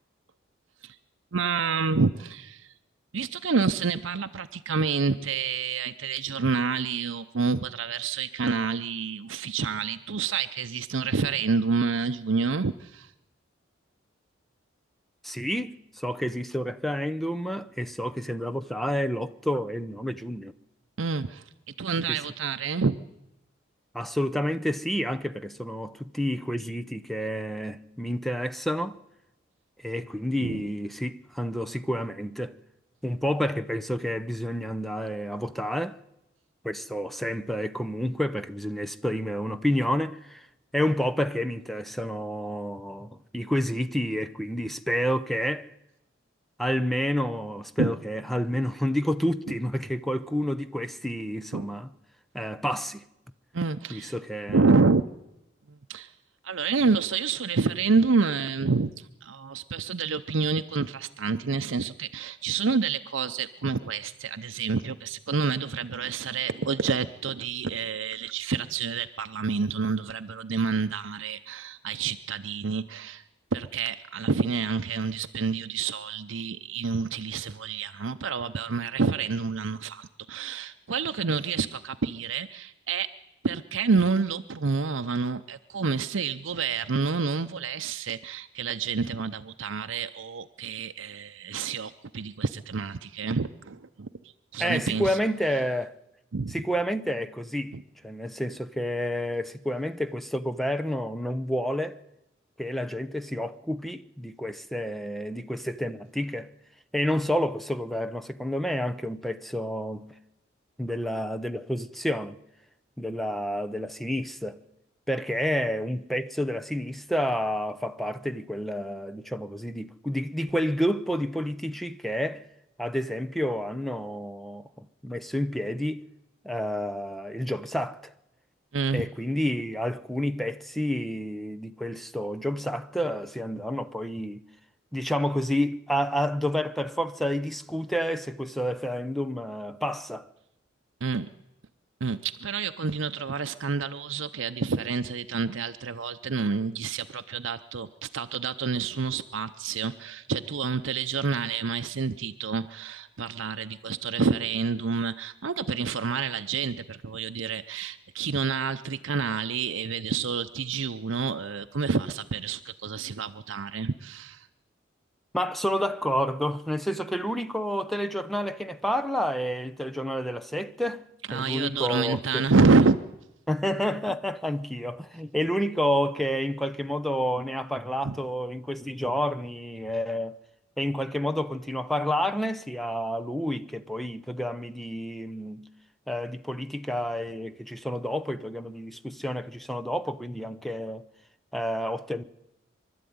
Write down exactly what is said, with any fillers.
Ma mh, visto che non se ne parla praticamente ai telegiornali o comunque attraverso i canali ufficiali, tu sai che esiste un referendum a giugno? Sì, so che esiste un referendum e so che si andrà a votare l'otto e il nove giugno. Mm. E tu Sì, andrai a sì. votare? Assolutamente sì, anche perché sono tutti quesiti che mi interessano e quindi sì, andrò sicuramente. Un po' perché penso che bisogna andare a votare, questo sempre e comunque, perché bisogna esprimere un'opinione, e un po' perché mi interessano i quesiti e quindi spero che almeno, spero che almeno, non dico tutti, ma che qualcuno di questi, insomma, eh, passi, Mm. visto che... Allora, io non lo so, io sul referendum eh, ho spesso delle opinioni contrastanti, nel senso che ci sono delle cose come queste, ad esempio, che secondo me dovrebbero essere oggetto di eh, legiferazione del Parlamento, non dovrebbero demandare ai cittadini, perché alla fine è anche un dispendio di soldi inutili se vogliamo, però vabbè, ormai il referendum l'hanno fatto. Quello che non riesco a capire è perché non lo promuovano. È come se il governo non volesse che la gente vada a votare o che eh, si occupi di queste tematiche. Cosa Eh, ne pensi? sicuramente, sicuramente è così, cioè nel senso che sicuramente questo governo non vuole che la gente si occupi di queste, di queste tematiche. E non solo questo governo, secondo me è anche un pezzo della, dell'opposizione, della, della sinistra, perché un pezzo della sinistra fa parte di quel, diciamo così, di di- di quel gruppo di politici che ad esempio, hanno messo in piedi eh, il Jobs Act e Mm. quindi alcuni pezzi di questo Jobs Act eh, si andranno poi, diciamo così, a, a dover per forza ridiscutere se questo referendum eh, passa. Mm, mm. Però io continuo a trovare scandaloso che a differenza di tante altre volte non gli sia proprio dato, stato dato nessuno spazio. Cioè tu a un telegiornale hai mai sentito parlare di questo referendum, anche per informare la gente, perché voglio dire, chi non ha altri canali e vede solo il T G uno, eh, come fa a sapere su che cosa si va a votare? Ma sono d'accordo, nel senso che l'unico telegiornale che ne parla è il telegiornale della Sette, che è Ah, io adoro l'unico Mentana. che... Anch'io. È l'unico che in qualche modo ne ha parlato in questi giorni e, e in qualche modo continua a parlarne, sia lui che poi i programmi di, mh, eh, di politica e- che ci sono dopo, i programmi di discussione che ci sono dopo, quindi anche eh, ho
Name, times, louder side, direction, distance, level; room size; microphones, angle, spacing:
voice 1, 1.3-2.7 3.1-13.1 21.0-21.4 21.8-23.0 30.4-30.6 47.8-47.9 51.5-51.7 53.5-54.1 54.5-55.0 55.9-56.1 56.4-73.2 73.5-83.1 83.4-94.1 94.5-95.2 96.3-96.6 97.7-97.8 128.7-129.1 141.0-141.3 142.0-164.5 171.3-173.0 178.0-178.1, right 4 dB, 80° right, 0.6 m, -28 dB
voice 2, 15.2-20.5 22.1-22.2 23.9-29.0 29.8-32.6 33.0-36.0 36.6-40.5 40.7-45.7 46.6-51.9 52.3-53.1 53.9-54.6 94.6-96.0 96.5-97.8 98.0-102.0 102.6-106.5 106.9-110.1 110.8-112.4 113.0-114.6 115.1-122.4 122.8-126.0 126.4-128.1 128.9-134.4 134.9-140.3 165.3-171.0 171.3-172.5 173.5-180.4 180.8-185.7 186.1-191.1 191.5-192.2, equal, ahead, 0.7 m, -29 dB
24.0 x 12.5 x 9.4 m
head